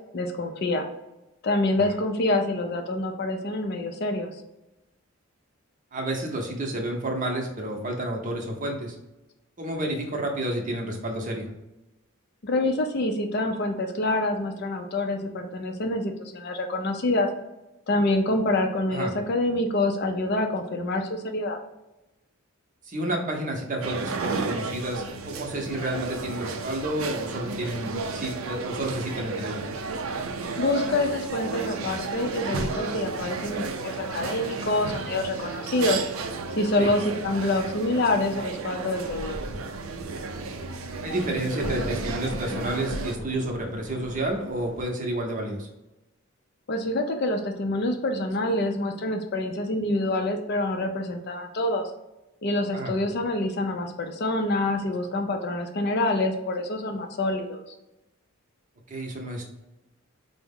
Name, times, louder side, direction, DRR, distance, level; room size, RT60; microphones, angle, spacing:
voice 1, 0.1-0.8 1.4-4.4 12.4-17.3 17.9-21.6 30.6-36.0 36.6-39.4 46.7-51.9 52.4-57.6, left 2 dB, 45° left, 5 dB, 0.4 m, -26 dB
voice 2, 5.9-8.9 9.6-11.5 18.9-19.1 22.8-29.6 36.8-36.9 41.0-45.7 52.7-52.9 58.9-59.4, right 1 dB, 35° right, 1 dB, 0.7 m, -30 dB
sound 1, 23.8-43.2, right 4 dB, 70° right, 0.4 m, -33 dB
Thunder, 39.1-44.8, equal, 25° left, 0.8 m, -38 dB
4.5 x 2.0 x 3.5 m, 0.97 s
head